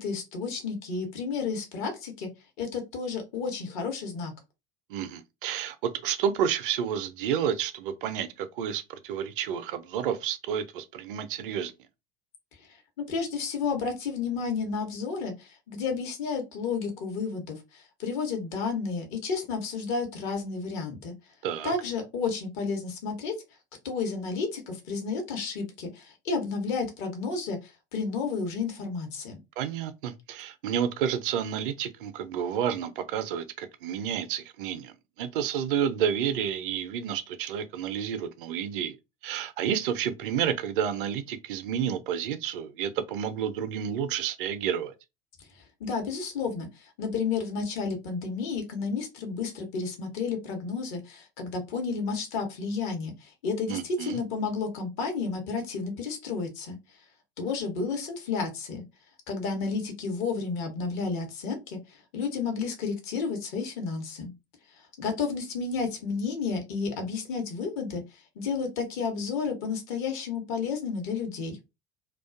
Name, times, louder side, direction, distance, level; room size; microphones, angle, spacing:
voice 1, 0.0-2.3 2.6-4.3 13.1-21.1 21.6-23.3 23.8-29.4 45.8-56.8 57.4-58.8 59.3-64.3 65.0-68.0 68.4-71.6, left 5 dB, 55° left, 0.9 m, -31 dB
voice 2, 4.9-11.7 21.4-21.7 29.6-39.0 39.2-44.9 53.7-54.2, right 8 dB, 60° right, 0.4 m, -30 dB
2.3 x 2.2 x 2.4 m
figure-of-eight pair, 65°, 29 cm